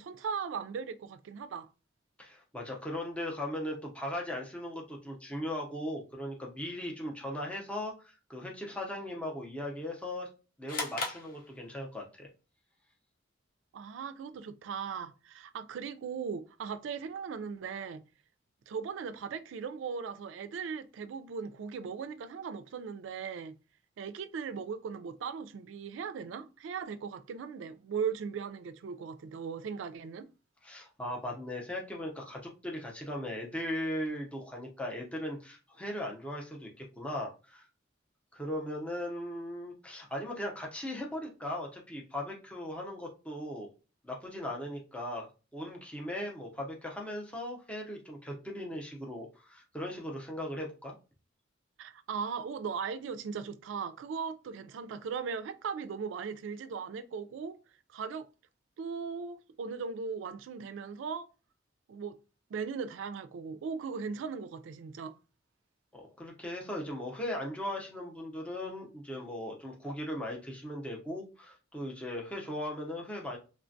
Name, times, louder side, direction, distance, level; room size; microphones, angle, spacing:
voice 1, 0.0-1.7 13.7-18.0 18.7-23.5 24.0-30.3 51.8-57.6 57.9-58.3 58.8-61.3 61.9-62.2 62.5-65.2, right 6 dB, 80° right, 0.3 m, -38 dB
voice 2, 2.2-10.3 10.6-12.3 30.6-37.6 38.3-43.7 44.0-45.3 45.5-50.9 65.9-73.4, left 1 dB, 5° left, 0.5 m, -38 dB
sound 1, 10.7-12.1, left 3 dB, 50° left, 0.7 m, -38 dB
3.2 x 2.1 x 2.6 m
head